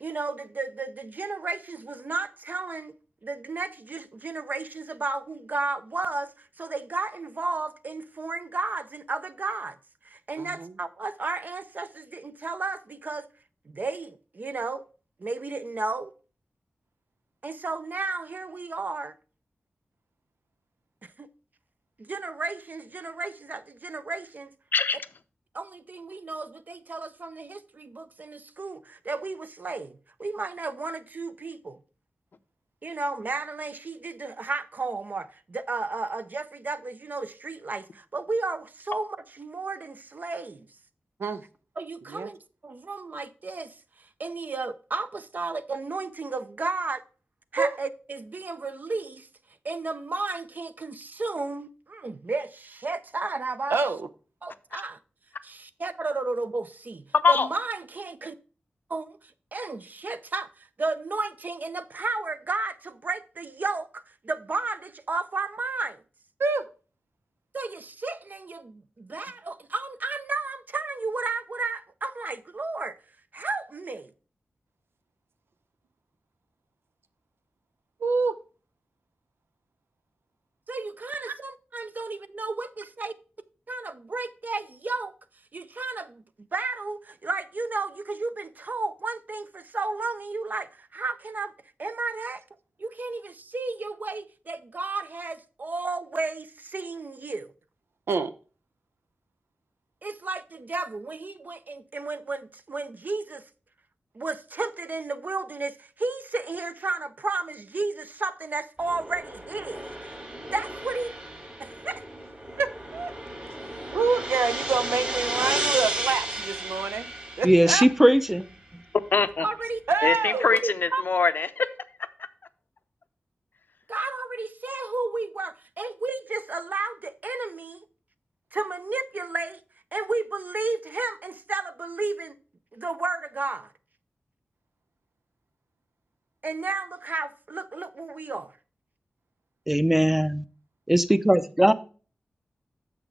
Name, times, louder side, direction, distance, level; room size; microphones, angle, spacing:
voice 1, 0.0-2.9 3.2-9.8 10.0-13.3 13.7-14.8 15.2-16.1 17.4-19.1 21.2-21.3 22.0-24.5 25.5-31.8 32.8-40.7 41.8-42.4 42.6-47.0 47.5-49.3 49.6-53.8 54.4-55.0 55.4-58.3 58.9-66.0 67.5-73.0 73.3-74.1 80.7-83.1 83.7-85.1 85.5-91.5 91.8-92.4 92.8-97.5 100.0-103.4 104.1-110.2 110.5-111.2 111.6-112.0 119.4-119.8 120.3-121.0 123.9-127.9 128.5-129.6 129.9-132.3 132.7-133.7 136.4-138.5, right 3 dB, 50° right, 0.6 m, -33 dB
voice 2, 10.4-10.7 41.2-41.4 42.1-42.3 47.6-47.8 53.7-54.1 66.4-66.7 78.0-78.4 81.3-81.4 98.1-98.3 112.6-113.1 113.9-117.1 117.4-117.9 119.9-120.6 141.6-141.7, right 4 dB, 85° right, 0.6 m, -26 dB
sound 1, 108.8-118.4, right 1 dB, 30° right, 2.4 m, -34 dB
voice 3, 117.4-118.5 139.7-140.4 140.9-141.7, equal, 5° right, 0.6 m, -19 dB
voice 4, 119.1-119.5 120.0-121.7, left 4 dB, 60° left, 0.6 m, -23 dB
6.8 x 6.1 x 4.7 m
wide cardioid pair, 90°, 4 cm